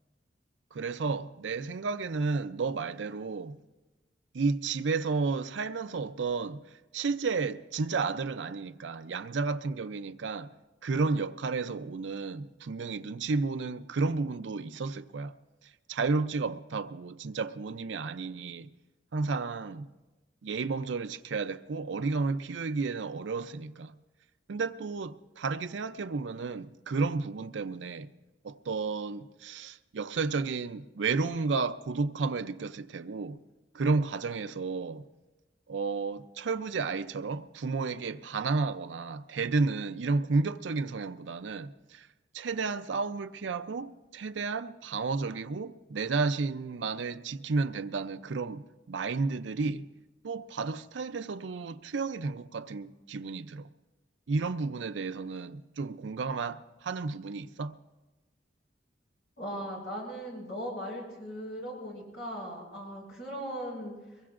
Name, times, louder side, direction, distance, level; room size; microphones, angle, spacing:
voice 1, 0.7-3.6 4.3-10.5 10.8-18.7 19.1-19.9 20.4-23.9 24.5-28.1 28.4-33.4 33.7-35.1 35.7-42.1 42.3-49.9 50.2-53.7 54.3-57.8, right 4 dB, 85° right, 0.5 m, -32 dB
voice 2, 59.4-63.9, equal, 65° left, 5.6 m, -38 dB
23.0 x 21.5 x 2.5 m
head